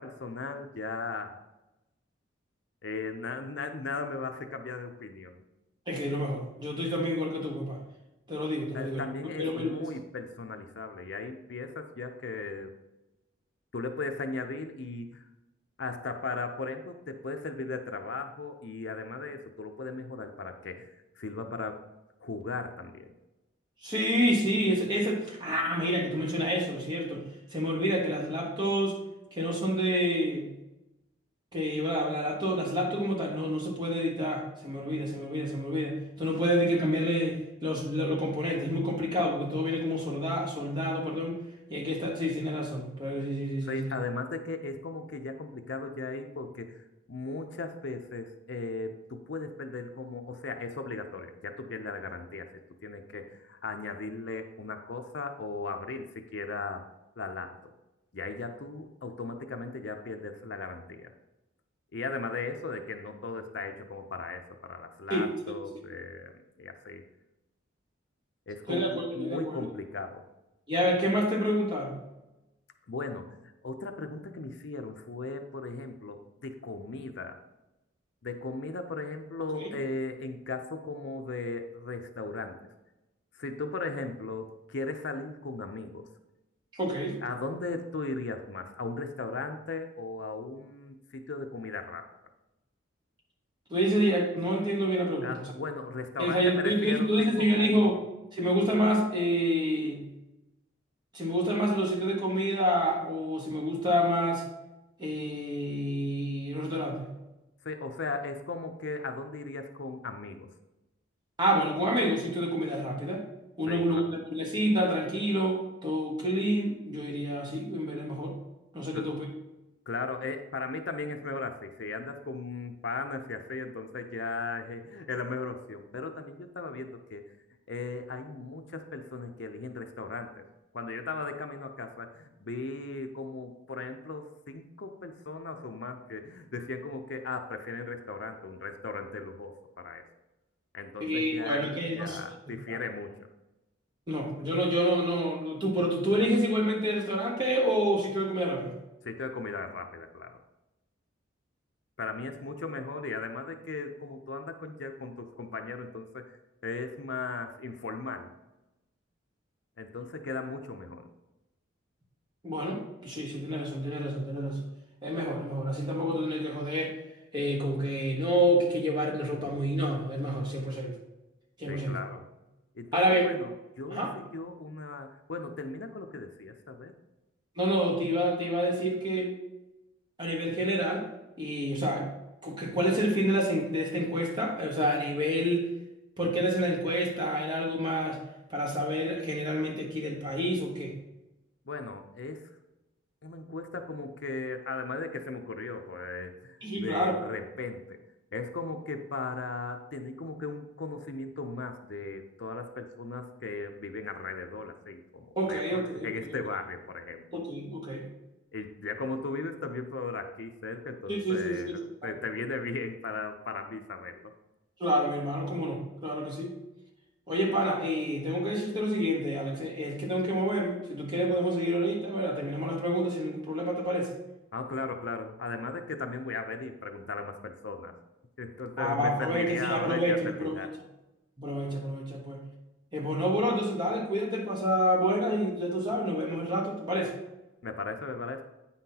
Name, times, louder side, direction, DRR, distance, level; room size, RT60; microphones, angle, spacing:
voice 1, 0.0-1.4 2.8-5.4 8.7-12.7 13.7-15.2 15.8-20.8 21.2-21.8 22.2-23.1 43.7-46.8 47.1-52.5 52.8-56.9 57.2-57.7 58.1-61.1 61.9-67.0 68.5-70.2 72.9-73.4 73.6-77.4 78.2-82.7 83.4-86.1 87.2-92.0 95.2-98.0 107.6-110.5 113.7-114.1 118.9-119.1 119.9-127.2 127.7-130.4 130.7-140.0 140.7-143.3 149.0-150.3 152.0-156.3 156.6-158.3 159.8-161.1 171.7-172.2 172.7-173.5 173.8-176.9 191.7-192.4 193.2-198.0 198.3-207.4 208.5-214.3 224.5-227.9 228.4-230.7 237.6-238.4, left 3 dB, 65° left, 6 dB, 0.6 m, -37 dB
voice 2, 5.9-7.8 8.3-9.0 9.4-9.8 23.8-29.0 29.3-30.5 31.5-41.4 41.7-43.9 65.1-65.5 68.7-69.6 70.7-72.0 79.6-79.7 86.7-87.2 93.7-95.5 96.2-98.0 98.3-100.1 101.1-104.4 105.0-107.1 111.4-113.2 113.6-118.4 118.7-119.3 141.0-142.2 142.5-142.8 144.1-148.7 162.4-164.7 165.0-166.9 167.3-170.9 171.6-172.0 172.9-173.3 173.9-174.1 177.6-179.3 180.2-181.1 181.4-182.1 182.4-185.7 186.2-188.2 188.5-191.0 196.6-197.2 205.4-206.1 207.3-208.1 211.1-211.7 212.0-212.1 214.8-216.6 217.3-224.1 228.8-230.7 231.4-232.5 232.9-237.1, equal, 25° right, 0 dB, 1.3 m, -28 dB
9.0 x 5.7 x 2.9 m, 0.96 s
head